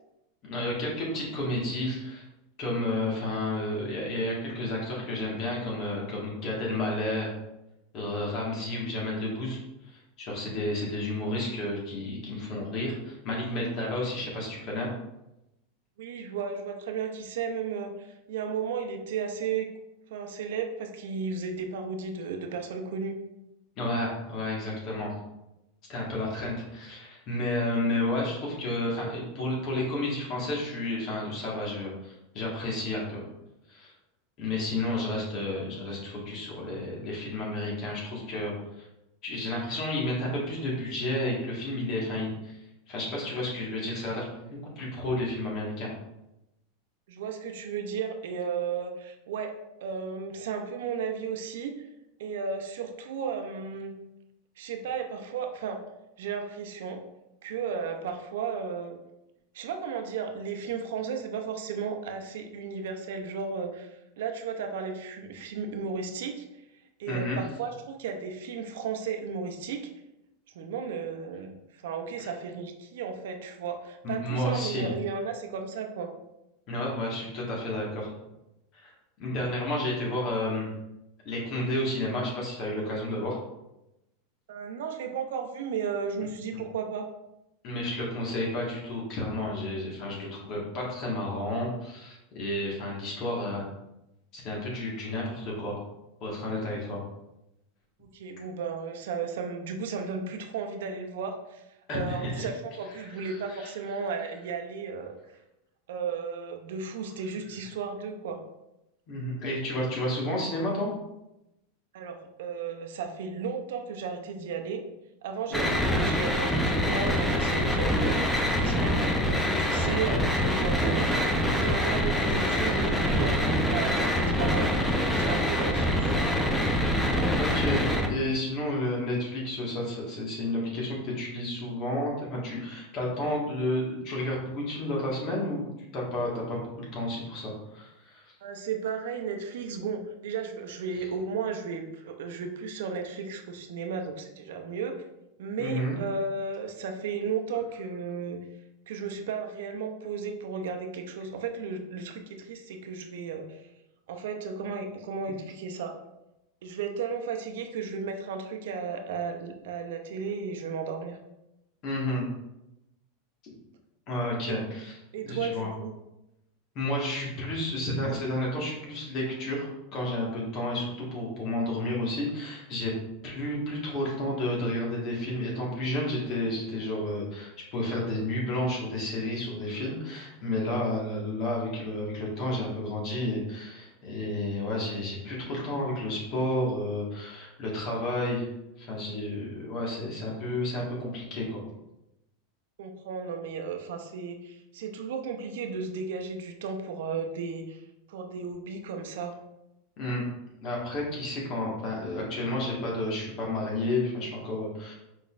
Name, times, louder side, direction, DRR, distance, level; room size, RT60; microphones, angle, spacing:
voice 1, 0.4-2.2 2.6-7.3 7.9-9.6 9.8-14.9 23.8-25.1 25.9-33.2 33.7-33.9 34.4-38.9 39.2-45.9 67.1-67.4 74.0-74.9 76.7-78.1 78.7-78.9 79.2-80.7 81.2-83.4 87.6-93.7 94.3-95.7 96.2-97.0 101.9-102.5 103.0-103.7 109.1-110.9 115.5-115.9 127.4-127.8 128.1-135.6 135.9-138.3 145.6-146.0 161.8-162.2 164.1-165.0 165.2-165.7 166.7-172.9 173.2-188.5 188.8-191.6 200.0-200.2 200.6-204.9, left 1 dB, 40° left, -3 dB, 1.5 m, -31 dB
voice 2, 16.0-19.7 20.1-23.2 47.1-49.6 49.8-51.9 52.2-53.9 54.6-55.8 56.2-57.0 57.4-59.0 59.5-66.4 67.0-69.8 70.5-76.1 84.5-87.1 98.0-101.6 101.9-105.2 105.9-108.4 111.9-114.8 115.2-126.3 138.4-145.0 145.4-148.4 148.9-153.7 154.1-155.9 156.6-161.2 164.5-164.6 165.1-165.9 192.8-197.8 198.1-199.4, right 5 dB, 80° right, 4 dB, 0.6 m, -34 dB
sound 1, 115.5-128.1, equal, 5° left, 0.5 m, -25 dB
5.1 x 4.0 x 2.5 m, 0.90 s
supercardioid pair, 140°, 0 cm